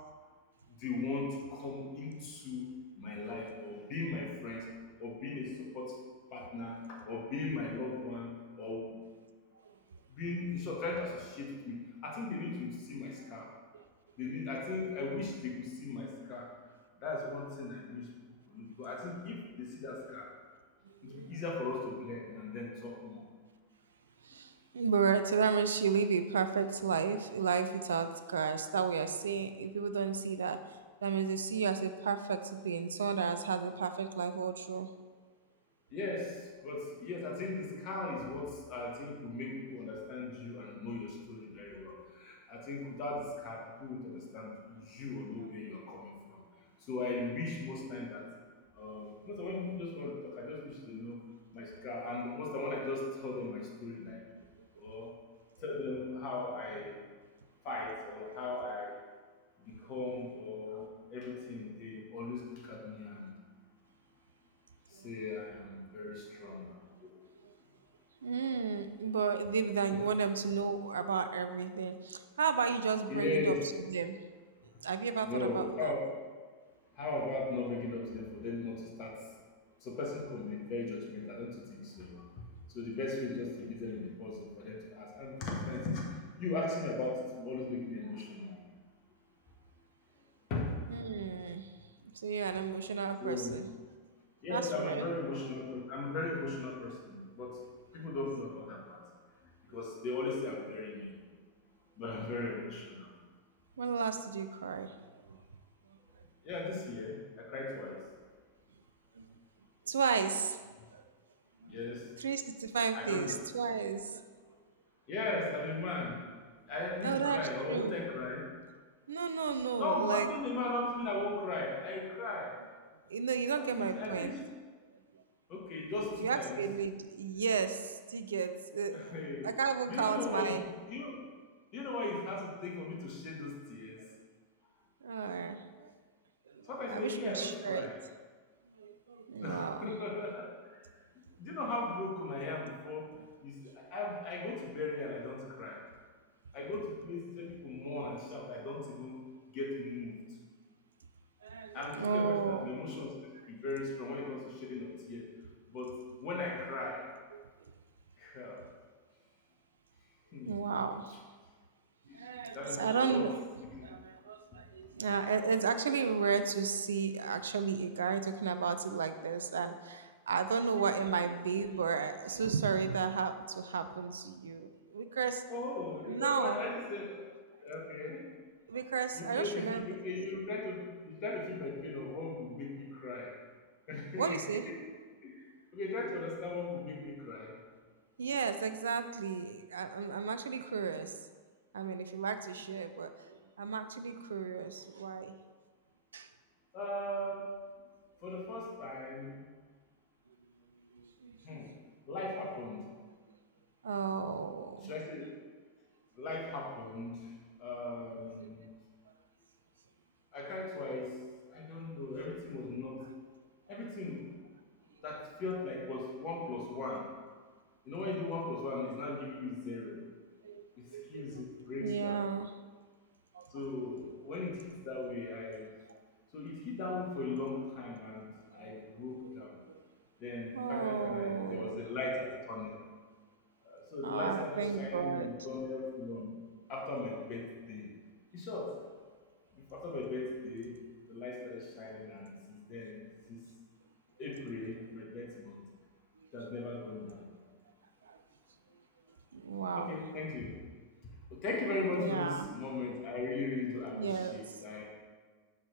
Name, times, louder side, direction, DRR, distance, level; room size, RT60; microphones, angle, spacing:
voice 1, 0.8-4.7 5.0-5.9 6.3-9.0 10.1-13.5 14.2-16.5 17.0-18.1 18.5-20.3 21.0-23.3 35.9-46.4 46.8-48.4 48.7-51.2 51.5-54.2 54.8-55.1 55.6-57.0 57.6-59.0 59.6-63.3 64.9-67.1 69.9-70.0 73.1-73.6 75.2-76.0 76.9-79.2 79.8-82.5 82.7-88.6 90.5-91.1 91.4-91.5 93.2-93.6 94.4-97.6 97.9-99.0 99.4-101.2 102.0-103.1 106.4-108.0 111.6-112.1 112.9-113.3 115.1-116.2 116.7-118.4 119.8-122.5 123.6-124.4 125.5-126.6 128.9-129.5 129.9-130.6 130.9-131.2 131.7-134.0 135.4-135.5 136.7-138.0 139.4-140.8 141.3-143.1 143.4-145.8 146.5-149.2 149.5-150.2 151.7-153.1 153.5-155.3 155.7-157.1 158.2-158.6 160.3-160.8 162.1-162.2 162.5-163.3 163.6-163.9 175.0-175.1 175.5-177.3 177.6-178.2 179.1-180.8 181.0-183.3 183.9-184.8 185.2-187.6 196.7-197.5 198.2-199.5 201.4-201.7 202.1-202.9 204.8-205.3 206.1-207.3 207.6-208.7 210.3-211.1 211.5-213.0 213.7-214.2 215.0-217.1 217.8-220.0 220.7-222.2 223.5-225.7 226.3-229.6 230.2-232.8 233.6-236.3 236.7-237.9 238.3-238.7 239.5-240.8 241.1-243.4 244.2-245.6 246.3-247.3 249.8-250.5 251.3-254.8, left 3 dB, 40° left, -2 dB, 1.7 m, -38 dB
voice 2, 20.8-21.3 24.2-30.6 31.0-34.9 54.3-54.8 64.9-65.1 67.4-67.5 68.2-74.2 74.8-75.9 90.9-91.7 92.1-93.7 94.5-95.1 98.0-98.1 103.8-105.4 109.1-109.3 109.9-111.0 111.6-111.8 112.2-114.2 117.0-117.9 119.1-120.3 123.1-124.3 125.1-125.2 126.2-129.1 129.4-130.6 134.0-134.2 135.0-135.9 136.5-137.9 138.7-139.9 147.8-148.1 151.4-152.7 157.3-157.4 160.4-161.2 162.1-163.4 163.8-175.4 176.0-176.6 178.7-179.9 184.2-184.6 188.2-191.1 191.7-195.3 196.1-196.3 200.9-201.7 203.8-204.9 208.4-208.5 220.4-220.6 220.9-221.2 221.8-222.5 223.3-223.6 228.5-229.1 229.7-229.8 230.5-231.8 234.0-235.3 248.0-248.2 249.3-250.0 252.0-252.5 253.9-254.6, right 6 dB, 70° right, 11 dB, 0.4 m, -34 dB
6.3 x 4.8 x 4.4 m, 1.5 s
figure-of-eight pair, 90°, 0 cm